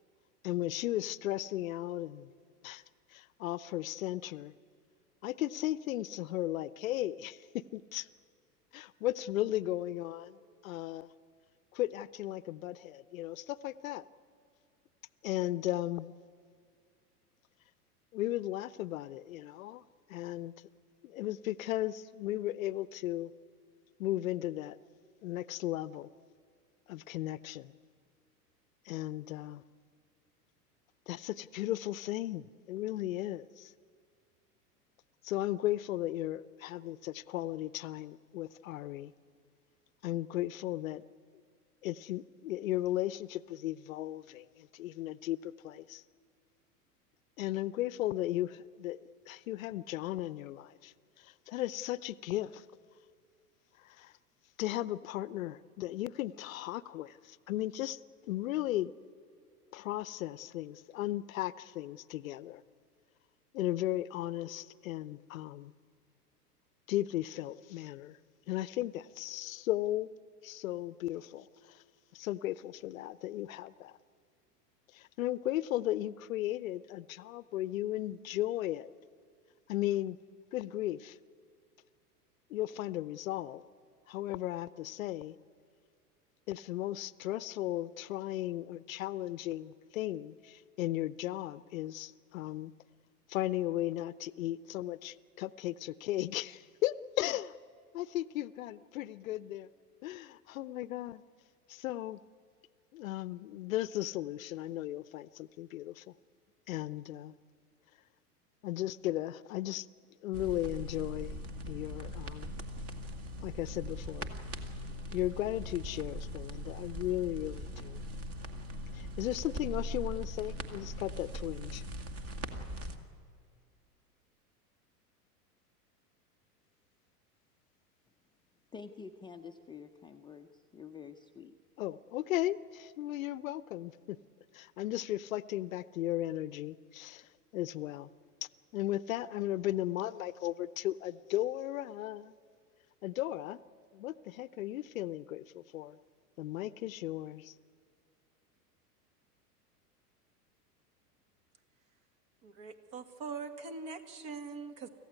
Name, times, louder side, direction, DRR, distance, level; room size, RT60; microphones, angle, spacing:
voice 1, 0.4-2.3 2.6-2.8 3.1-4.5 5.2-7.5 7.7-8.1 8.7-10.4 10.6-11.1 11.7-14.1 15.2-16.1 18.1-19.8 20.1-20.5 21.0-23.3 24.0-24.8 25.2-26.1 26.9-27.7 28.8-29.6 31.1-33.7 35.2-39.1 40.0-41.0 41.8-46.0 47.4-49.0 49.3-52.6 53.8-54.1 54.6-58.0 58.3-58.9 59.7-62.6 63.5-65.7 66.9-68.2 68.5-70.1 70.4-71.8 72.1-74.0 74.9-78.9 79.7-80.2 80.5-81.2 82.5-83.6 84.1-85.4 86.5-92.7 93.3-97.5 97.9-99.7 100.0-101.2 101.7-102.2 102.9-106.1 106.7-107.3 108.6-109.9 110.2-111.3 111.7-112.5 113.4-114.3 115.1-118.0 118.9-121.8 131.8-134.2 134.5-138.1 138.7-142.3 143.0-143.6 143.9-146.0 146.4-147.5, left 14 dB, 60° left, 18 dB, 0.7 m, -36 dB
sound 1, 110.3-123.0, equal, 30° right, 1.9 m, -41 dB
voice 2, 128.7-131.5, left 5 dB, 10° left, 4 dB, 0.6 m, -48 dB
voice 3, 152.4-154.9, right 4 dB, 45° right, 8 dB, 2.1 m, -42 dB
25.0 x 15.0 x 9.6 m, 2.2 s
figure-of-eight pair, 95°, 47 cm